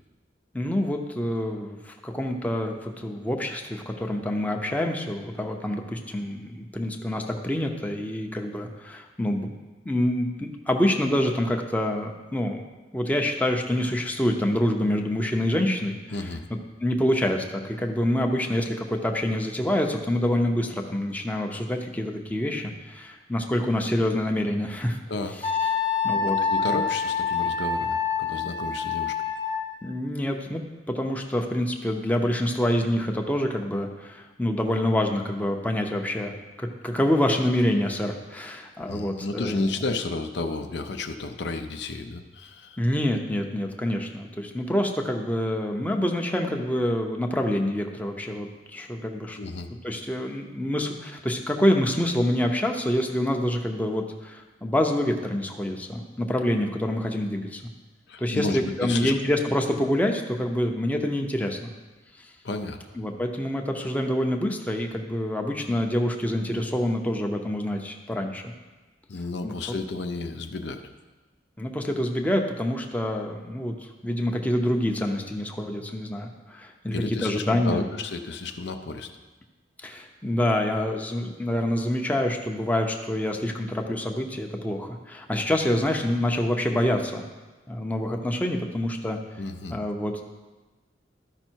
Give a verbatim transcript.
Ну вот, э, в каком-то вот в обществе, в котором там мы общаемся, вот, а вот там, допустим, в принципе, у нас так принято, и как бы, ну, м, обычно даже там как-то, ну, вот я считаю, что не существует там дружбы между мужчиной и женщиной. Мгм. Вот не получается так. И как бы мы обычно, если какое-то общение затевается, то мы довольно быстро там начинаем обсуждать какие-то такие вещи, насколько у нас серьезные намерения. Да. А Вот. ты не торопишься с такими разговорами, когда знакомишься с девушкой? Нет, ну, потому что, в принципе, для большинства из них это тоже как бы, ну, довольно важно как бы понять вообще, как каковы ваши намерения, сэр. А, Мгм. вот, Но ты же не э. начинаешь сразу с того: "Я хочу там троих детей", да? Нет нет нет, конечно. То есть, ну, просто как бы мы обозначаем как бы направление, вектор вообще, вот что как бы, ш Мгм. то есть, э, мы с то есть какой мы смысл мне общаться, если у нас даже как бы вот базовый вектор не сходится, направление, в котором мы хотим двигаться. То есть если Может быть, ты там ей слишком интересно просто погулять, то как бы мне это не интересно. Понятно. Вот поэтому мы это обсуждаем довольно быстро, и как бы обычно девушки заинтересованы тоже об этом узнать пораньше. Но Ну после просто этого они сбегают. Но после этого сбегают, потому что, ну вот, видимо, какие-то другие ценности не сходятся, не знаю, или Или ты какие-то слишком ожидания. торопишься, и ты слишком напорист. Да, я, з наверно, замечаю, что бывает, что я слишком тороплю события, это плохо. А сейчас я, знаешь, н начал вообще бояться, э, новых отношений, потому что, Мгм. э, вот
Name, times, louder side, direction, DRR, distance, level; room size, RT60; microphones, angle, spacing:
voice 1, 0.5-9.6 9.9-12.6 12.9-25.0 25.4-25.5 26.0-26.9 29.8-39.6 42.8-49.4 49.8-57.6 58.2-61.7 62.2-62.3 63.0-68.4 69.4-69.8 71.6-77.8 79.8-87.2 87.7-89.2 89.7-90.2, left 1 dB, 10° left, 2 dB, 0.7 m, -26 dB
voice 2, 16.1-16.4 25.1-25.3 26.2-29.2 38.9-42.8 49.4-49.7 58.1-59.1 62.4-62.8 69.1-70.8 76.9-79.1 89.4-89.8, left 3 dB, 65° left, 6 dB, 0.6 m, -32 dB
Wind instrument woodwind instrument, 25.4-29.6, left 6 dB, 30° left, 1.1 m, -26 dB
12.5 x 5.4 x 4.5 m, 1.2 s
head